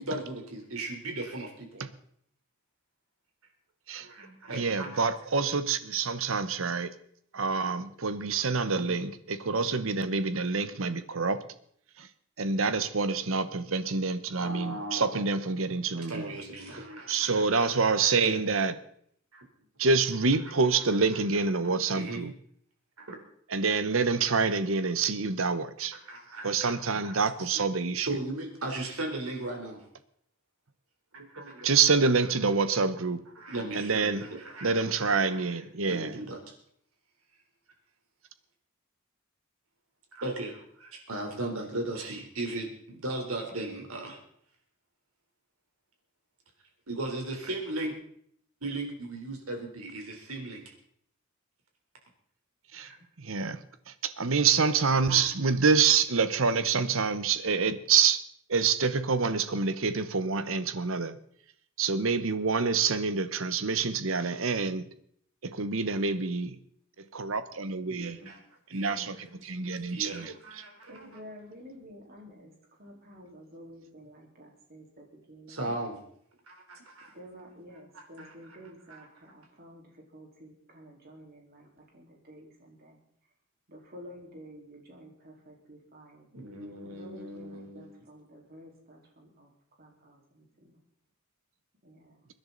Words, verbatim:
That's not the case. It should be the fun of people. Yeah, but also too, sometimes, right? Um, when we send out the link, it could also be that maybe the link might be corrupt, and that is what is now preventing them to, I mean, stopping them from getting to the room. So that's why I was saying that just repost the link again in the WhatsApp group, and then let them try it again and see if that works. But sometimes that could solve the So issue. you mean I should send the link right now? Just send the link to the WhatsApp group Let me and then let them try again. let Yeah. me do that. Okay, I have done that. Let us see if it does that. Then uh, because it's the same link, the link we use every day is the same link. Yeah. I mean, sometimes with this electronic, sometimes i- it's it's difficult when it's communicating from one end to another. So maybe one is sending the transmission to the other end. It could be that maybe it corrupt on the way, and that's why people can get into Yeah. it. If we're really being honest, Clubhouse has always been like that since the beginning. So There are, yes, there's been days that I found difficulty kind of joining, like back in the days, and then the following day you join perfectly fine. It's always been like that from the very start from of Clubhouse, and you know, yeah.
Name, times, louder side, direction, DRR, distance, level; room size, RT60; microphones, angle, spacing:
voice 1, 0.0-1.8 4.0-5.0 8.8-8.9 14.4-15.2 16.1-17.4 18.2-18.4 19.3-19.4 21.6-22.2 23.0-23.2 26.1-26.7 27.0-27.1 27.4-27.5 28.0-29.8 31.1-31.7 33.4-34.7 35.9-36.4 40.1-44.2 46.9-47.9 48.6-50.6 52.7-53.0 55.1-55.2 67.9-68.4 68.7-69.1 69.5-71.1 75.5-76.0 76.5-77.1 78.2-78.3 86.3-87.9, right 2 dB, 90° right, 2 dB, 3.7 m, -37 dB
voice 2, 4.5-6.9 7.3-11.4 12.0-12.1 12.4-16.4 17.1-18.8 19.8-22.3 23.5-26.0 26.4-28.1 31.6-33.2 33.7-34.3 34.6-36.2 52.7-52.9 53.2-58.2 58.5-61.2 61.8-64.9 65.4-66.6 67.0-68.2 68.7-70.6, right 5 dB, 70° right, 13 dB, 1.0 m, -27 dB
voice 3, 70.8-75.8 77.1-83.0 83.7-86.3 86.8-89.5 89.8-90.8 91.8-92.3, equal, 45° right, 0 dB, 4.0 m, -51 dB
23.5 x 10.5 x 4.0 m, 0.66 s
head